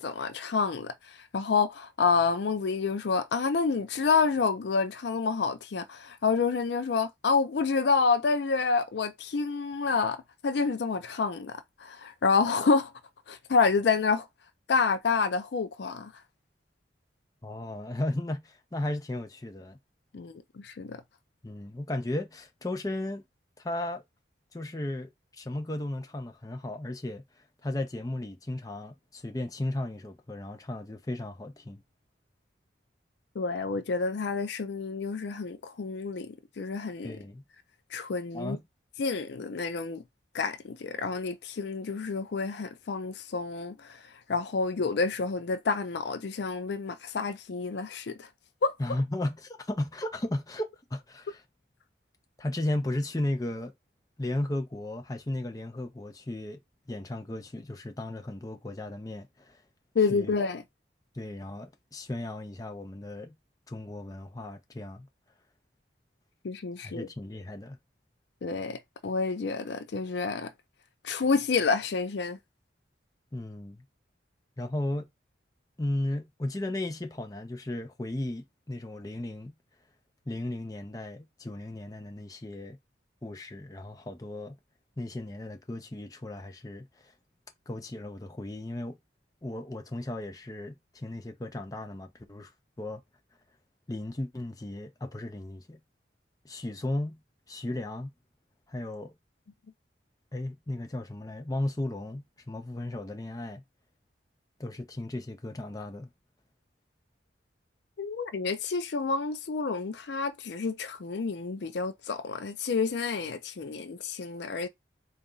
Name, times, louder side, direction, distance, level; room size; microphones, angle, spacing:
voice 1, 0.0-12.9 13.3-14.3 14.7-16.1 20.1-21.0 33.4-37.2 37.9-38.6 39.0-40.0 40.3-44.0 44.3-48.3 48.6-48.7 60.0-60.6 66.4-67.1 68.4-70.5 71.0-72.4 108.0-114.7, left 4 dB, 65° left, 0.4 m, -28 dB
voice 2, 17.4-19.8 21.4-23.2 23.6-24.0 24.5-31.8 37.0-37.4 38.3-38.6 48.8-51.4 52.4-53.7 54.2-56.6 56.9-59.6 60.1-60.3 61.1-63.4 63.7-65.1 66.8-67.8 73.3-73.8 74.6-75.1 75.8-79.5 80.3-82.8 83.2-84.6 85.0-87.1 87.7-89.0 89.4-92.5 92.8-93.0 93.9-95.8 96.4-97.2 97.5-98.1 98.7-99.1 100.3-103.6 104.6-106.1, left 1 dB, 20° left, 0.6 m, -35 dB
4.0 x 2.5 x 3.8 m
head